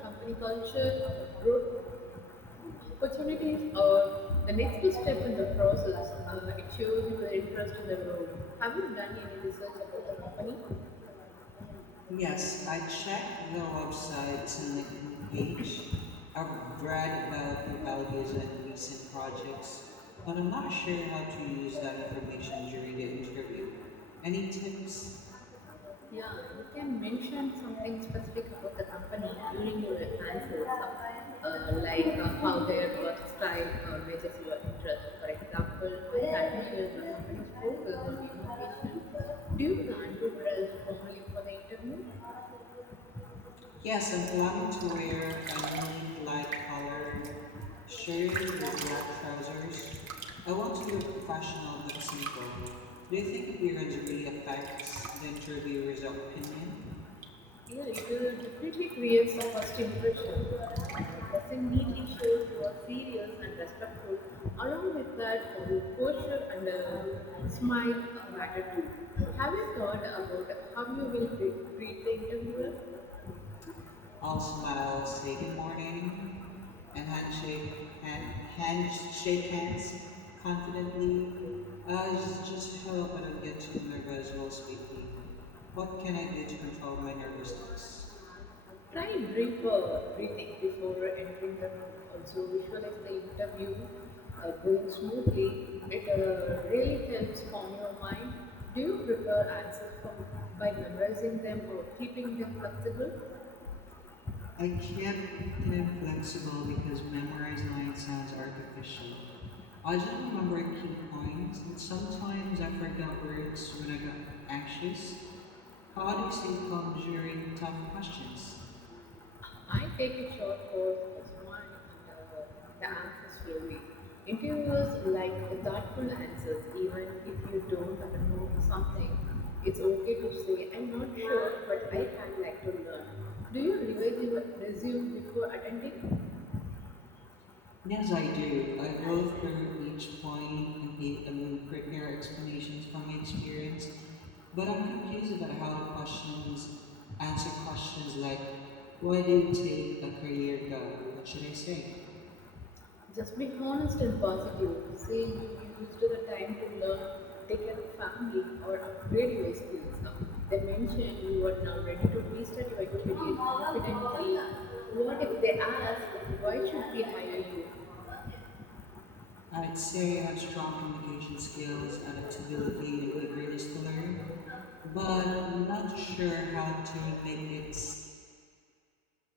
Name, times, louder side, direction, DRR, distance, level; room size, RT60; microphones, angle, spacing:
voice 1, 0.2-1.0 1.4-1.6 3.0-4.1 4.5-8.3 8.6-10.0 10.4-10.6 15.3-15.4 17.8-18.0 21.8-21.9 23.6-23.7 26.1-26.3 26.8-28.0 28.6-28.7 29.1-31.1 31.4-33.1 33.4-34.2 34.4-34.6 34.8-35.0 35.2-38.9 39.1-39.3 39.6-41.1 41.5-41.6 41.8-42.0 47.0-47.1 48.6-48.7 57.7-61.1 61.3-63.3 63.6-63.7 64.0-64.2 64.6-67.1 67.4-68.0 68.3-68.9 69.2-70.5 70.8-71.5 71.8-72.7 79.7-79.8 88.9-90.3 90.6-91.1 91.4-91.6 92.4-93.7 94.4-95.5 95.9-97.3 97.5-98.3 98.8-99.6 100.6-101.8 102.2-102.7 103.0-103.1 105.6-105.7 119.7-120.1 120.4-120.9 122.4-122.5 122.8-123.1 123.5-123.7 124.3-125.3 125.6-126.2 126.5-128.8 129.8-130.2 130.5-132.8 133.5-135.1 135.3-135.9 143.3-143.4 153.4-154.8 155.1-155.5 156.0-156.5 156.8-157.0 158.0-159.8 160.5-164.5 164.7-166.0 166.3-167.7 172.2-172.8 173.1-173.2 173.4-173.5 174.5-174.6 175.3-175.4, left 2 dB, 5° left, 3 dB, 0.5 m, -33 dB
voice 2, 12.1-15.8 16.3-19.8 20.3-23.7 24.2-25.1 43.8-47.3 47.9-49.9 50.4-52.7 53.1-56.7 71.4-71.5 72.9-73.0 74.2-76.3 76.9-79.9 80.4-81.3 81.8-85.2 85.8-88.1 104.6-105.2 105.6-109.2 109.8-115.1 115.9-118.6 128.1-128.9 129.2-129.5 137.8-144.1 144.5-146.7 147.2-148.4 149.0-151.9 159.8-160.0 160.3-160.5 161.3-161.4 161.7-161.8 169.5-174.2 174.8-178.0, left 5 dB, 60° left, -4 dB, 2.4 m, -35 dB
sound 1, 44.1-63.7, right 4 dB, 80° right, 1.0 m, -45 dB
16.0 x 6.6 x 2.9 m, 2.3 s
figure-of-eight pair, 90°, 40 cm